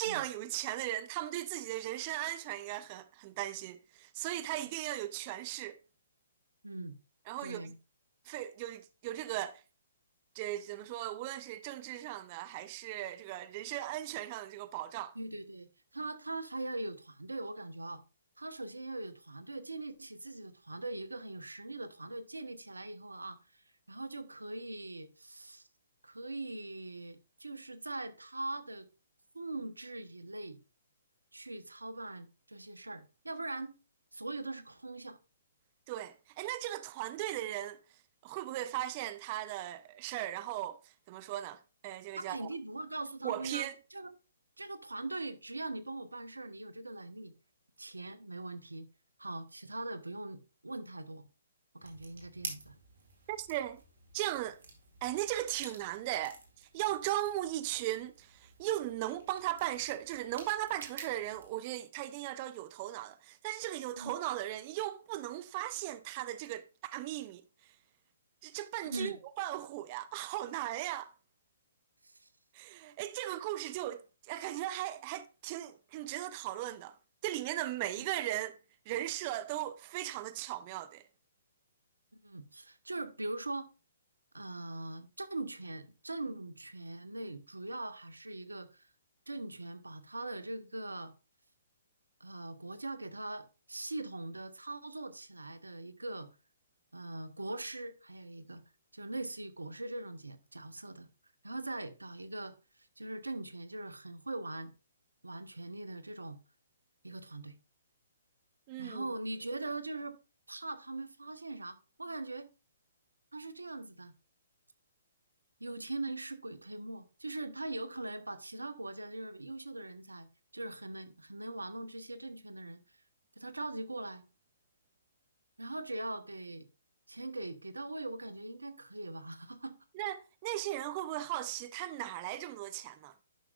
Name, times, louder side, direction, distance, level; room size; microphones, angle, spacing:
voice 1, 0.0-5.8 7.3-7.7 8.2-9.6 10.3-15.2 35.9-37.8 38.2-42.5 43.2-43.7 53.3-53.8 54.1-54.6 55.0-67.4 68.4-71.1 72.5-77.0 77.2-78.6 78.9-81.0 108.7-109.1 129.9-133.1, right 14 dB, 35° right, 0.4 m, -37 dB
voice 2, 6.6-7.0 7.4-7.8 15.1-18.0 18.4-23.6 23.9-25.7 26.0-28.9 29.3-30.6 31.3-33.8 34.1-35.2 42.2-44.1 44.6-47.3 47.8-48.9 49.2-51.3 51.7-52.8 64.0-64.1 68.8-69.2 72.0-72.3 78.0-78.1 82.2-83.7 84.3-88.9 89.3-91.1 92.2-96.3 96.9-98.6 98.9-101.1 101.4-102.5 103.0-104.7 105.2-106.4 107.0-107.6 108.8-110.2 110.5-112.5 113.3-114.1 115.6-120.3 120.5-122.8 123.4-124.2 125.6-126.7 127.1-129.8, right 2 dB, 90° right, 0.7 m, -41 dB
sound 1, 51.8-61.5, right 3 dB, 70° right, 2.1 m, -51 dB
10.0 x 6.0 x 2.3 m
figure-of-eight pair, 130°, 0 cm